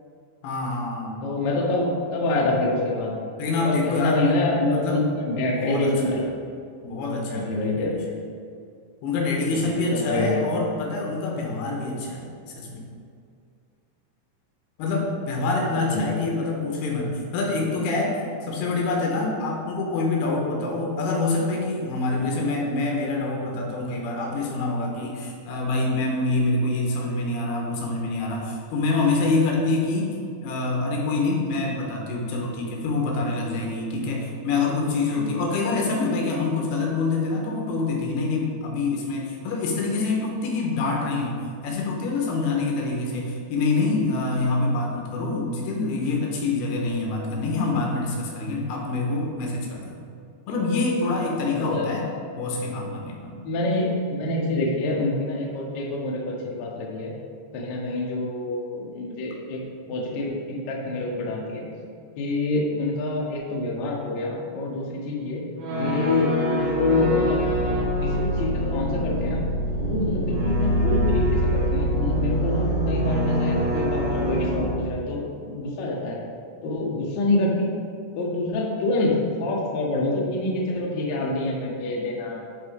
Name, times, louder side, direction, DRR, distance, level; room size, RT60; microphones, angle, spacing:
voice 1, 0.4-1.2 3.4-4.2 4.7-5.0 5.6-6.2 6.8-7.8 9.0-12.3 12.6-12.8 14.8-50.0 50.5-53.4, left 3 dB, 85° left, -1 dB, 3.0 m, -26 dB
voice 2, 1.2-3.1 3.6-6.3 7.1-8.1 9.5-10.4 15.7-16.0 22.2-22.3 35.1-35.3 48.5-48.7 51.6-51.9 53.4-57.1 57.5-59.6 59.9-61.7 62.2-65.5 65.8-69.4 69.8-76.2 76.6-77.7 78.2-82.4, left 2 dB, 70° left, -2 dB, 1.7 m, -26 dB
sound 1, 65.6-74.7, equal, 70° right, 1.9 m, -24 dB
11.0 x 4.1 x 3.5 m, 2.3 s
omnidirectional pair, 4.6 m